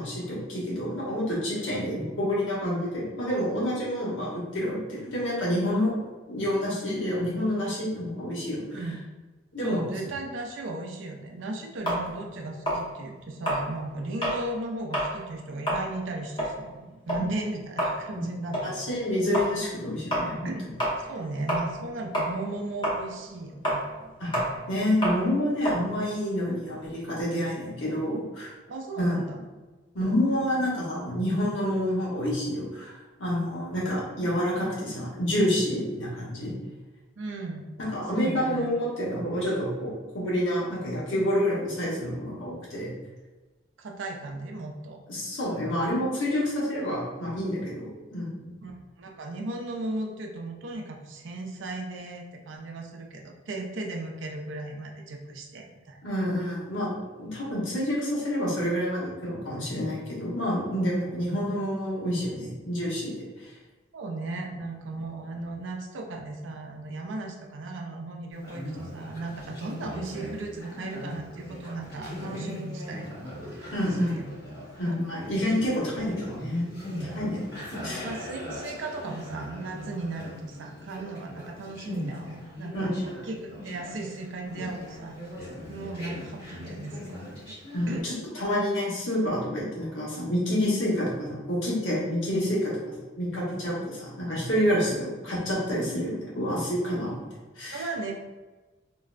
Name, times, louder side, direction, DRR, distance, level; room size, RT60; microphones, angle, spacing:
voice 1, 0.0-5.9 6.3-8.8 9.5-9.8 17.2-17.3 18.6-20.5 24.2-24.3 24.7-28.5 29.0-29.2 29.9-32.9 33.2-36.5 37.8-42.9 45.1-48.5 56.0-56.9 57.2-63.5 73.7-74.2 74.8-77.5 77.8-78.1 82.7-83.1 87.7-97.3 97.6-97.8, equal, 80° left, -6 dB, 1.1 m, -28 dB
voice 2, 8.7-9.0 9.6-18.8 20.4-20.7 21.0-23.8 28.7-29.4 30.3-30.5 37.2-37.7 38.1-38.8 43.8-45.0 48.6-56.0 63.9-74.3 74.9-75.0 78.0-82.9 83.2-87.2 87.5-87.6 87.9-88.0 94.8-95.1 97.7-98.1, right 2 dB, 75° right, 1 dB, 0.5 m, -36 dB
sound 1, 11.8-14.5 14.8-15.2 15.5-21.9 22.1-26.9, equal, 25° left, 0.8 m, -30 dB
Conversation, 68.3-88.0, left 1 dB, 55° left, 1.5 m, -40 dB
3.7 x 2.1 x 2.4 m, 1.2 s
head